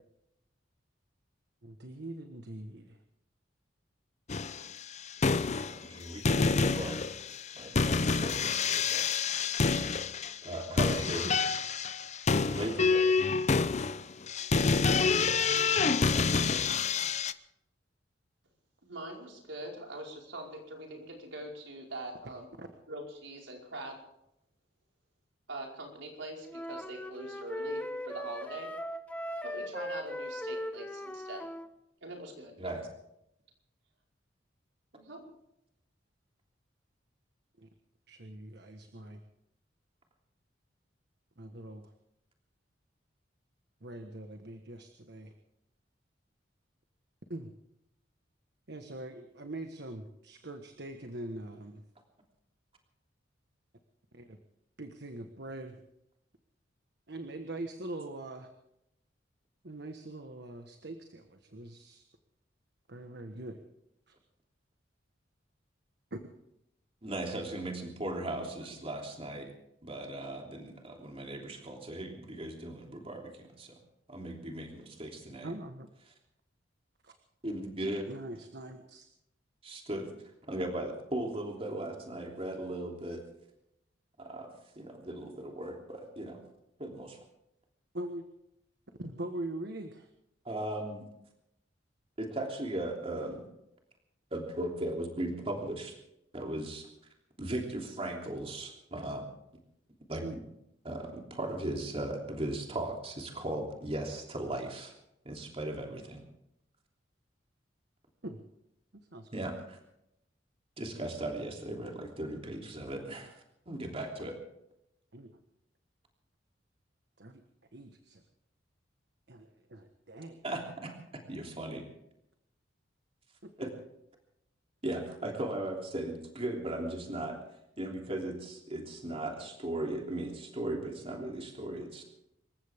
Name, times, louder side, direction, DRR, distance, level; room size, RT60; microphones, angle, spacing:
voice 1, 1.6-3.0 22.6-22.7 37.6-37.7 38.1-39.2 41.4-41.9 43.8-45.3 47.3-47.5 48.7-51.8 54.1-54.4 54.8-55.8 57.1-58.5 59.6-62.0 62.9-63.6 64.1-64.2 66.1-66.2 75.4-75.9 77.0-77.1 78.1-79.1 87.9-88.2 89.0-90.1 100.2-100.4 108.2-108.4 108.9-109.5 115.1-115.3 117.2-117.4 117.7-118.2 119.3-120.4 120.8-120.9 123.4-123.5, right 1 dB, 60° right, 6 dB, 1.4 m, -43 dB
sound 1, 4.3-4.7 5.1-6.0 6.2-17.3, left 4 dB, 40° left, 0.7 m, -28 dB
voice 2, 5.7-7.0 7.6-9.1 10.4-11.3 12.5-13.0 32.6-32.9 67.0-69.5 69.8-73.8 74.1-75.5 77.4-78.1 79.6-80.1 80.5-83.2 84.2-84.5 84.7-86.4 86.8-87.2 90.4-91.1 92.2-93.4 94.3-95.9 96.3-96.9 97.4-99.3 100.1-100.2 100.8-104.9 105.2-106.2 109.3-109.8 110.8-113.3 113.7-114.4 120.4-120.9 121.3-121.8 123.6-123.7 124.8-127.4 127.8-132.0, right 1 dB, 30° right, 1 dB, 3.1 m, -37 dB
voice 3, 18.8-22.5 22.9-24.0 25.5-28.7 29.4-31.5 32.0-32.6 34.9-35.2 68.6-68.7, right 1 dB, 85° right, 0 dB, 5.0 m, -43 dB
sound 2, 26.5-31.7, equal, 5° left, 1.2 m, -39 dB
27.0 x 15.0 x 3.6 m, 0.81 s
head